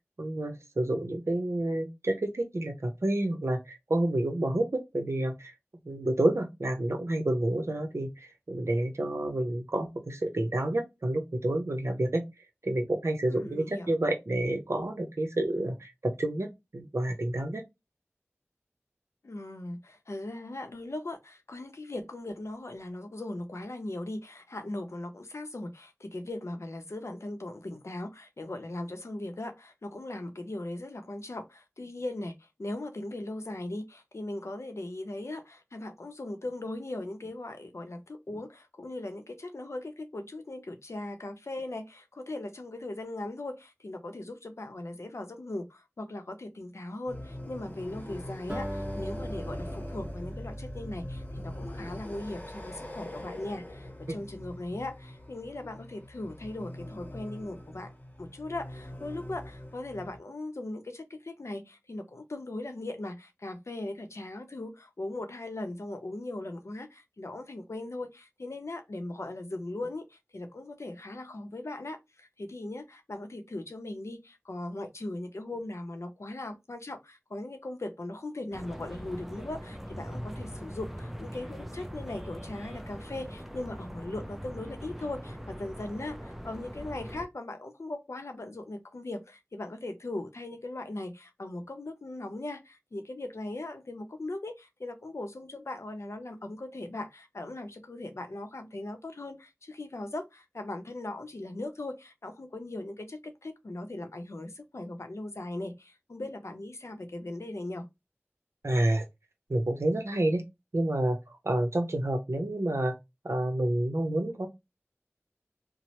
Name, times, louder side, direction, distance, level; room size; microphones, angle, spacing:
voice 1, 0.2-5.5 5.8-12.2 12.6-16.5 16.7-17.6 108.6-109.1 109.5-110.4 110.7-111.2 111.4-112.9 113.2-114.5, right 1 dB, 75° right, 0.7 m, -29 dB
voice 2, 13.3-13.9 19.2-57.9 58.2-107.9, left 2 dB, 85° left, 0.6 m, -39 dB
sound 1, 47.1-60.2, left 1 dB, 35° left, 0.8 m, -43 dB
Acoustic guitar, 48.5-52.9, equal, 20° right, 1.4 m, -39 dB
sound 2, 78.5-87.3, equal, 5° right, 0.5 m, -41 dB
3.0 x 2.0 x 2.8 m
wide cardioid pair, 40°, 5 cm